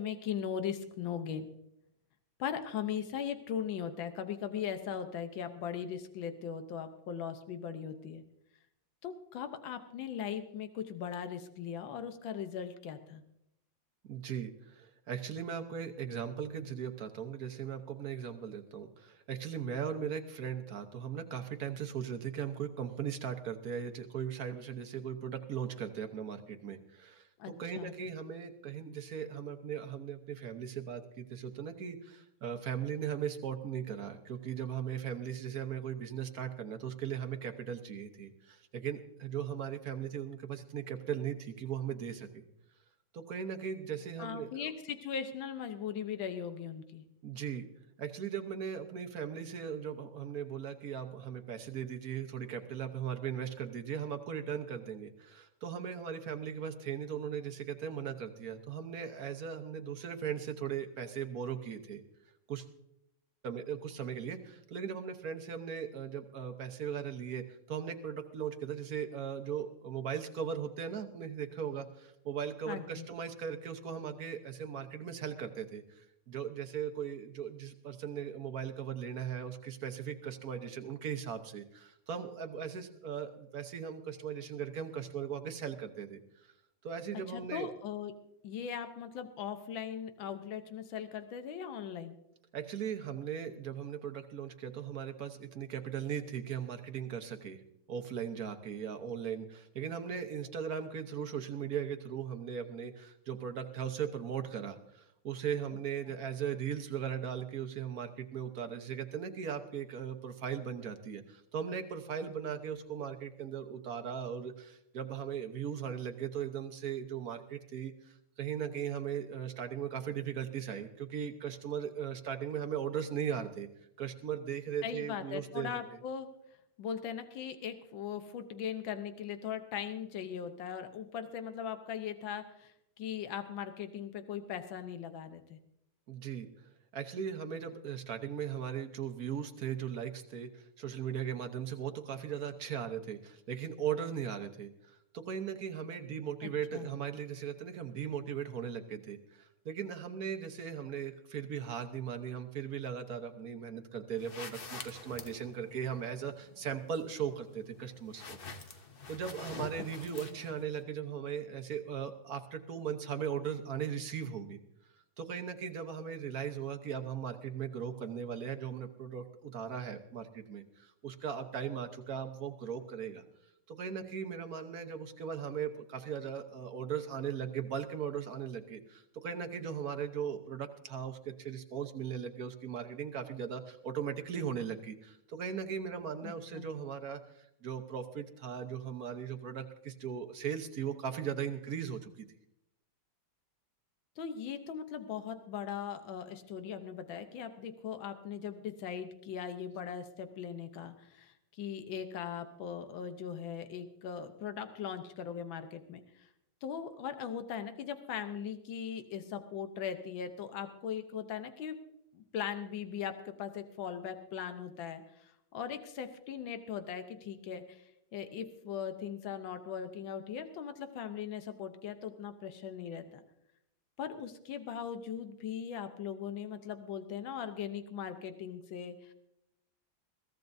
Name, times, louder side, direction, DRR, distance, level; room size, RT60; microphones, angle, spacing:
voice 1, 0.0-1.5 2.4-8.2 9.0-13.2 27.4-27.9 44.2-47.0 72.7-73.1 87.3-88.1 88.4-92.1 124.8-126.3 126.8-135.6 146.4-146.9 160.1-160.2 186.2-186.7 194.2-206.3 206.6-211.8 212.1-217.8 218.1-223.2 224.0-229.1, left 8 dB, 80° left, 8 dB, 1.7 m, -39 dB
voice 2, 14.0-42.4 43.1-44.7 47.2-47.7 48.0-62.0 62.5-62.6 63.4-86.2 86.8-87.7 92.5-97.6 97.9-123.7 124.0-125.8 136.1-136.5 136.9-158.8 159.1-164.6 165.2-173.2 173.7-192.3, right 8 dB, 55° right, 6 dB, 1.4 m, -38 dB
sound 1, 154.2-160.8, left 4 dB, 40° left, 0.8 m, -47 dB
21.5 x 16.0 x 2.7 m, 0.80 s
omnidirectional pair, 2.1 m